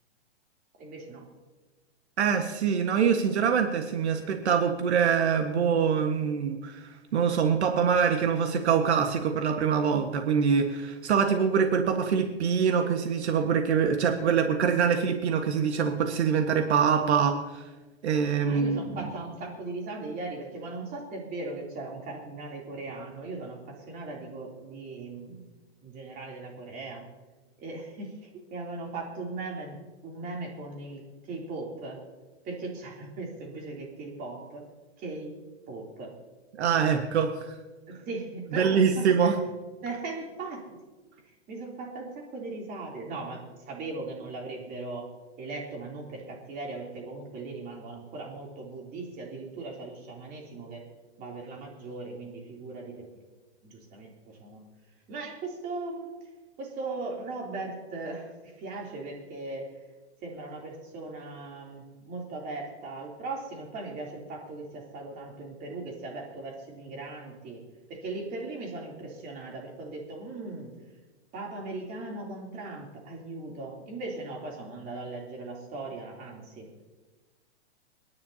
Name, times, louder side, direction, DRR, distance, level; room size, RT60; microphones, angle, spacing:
voice 1, 0.8-1.3 18.4-25.4 25.8-27.0 27.6-29.8 30.0-32.0 32.4-34.7 35.0-35.4 35.7-36.1 36.6-36.9 37.9-39.3 39.8-40.8 41.5-45.1 45.4-50.9 51.2-53.2 53.6-54.6 55.1-56.1 56.6-59.8 60.2-67.6 67.9-70.7 71.3-76.7, right 3 dB, 25° right, -1 dB, 3.3 m, -38 dB
voice 2, 2.2-17.6 18.0-18.8 36.5-37.6 38.6-39.4, right 6 dB, 70° right, 4 dB, 1.6 m, -24 dB
29.0 x 10.5 x 2.9 m, 1.2 s
hypercardioid pair, 145°, 34 cm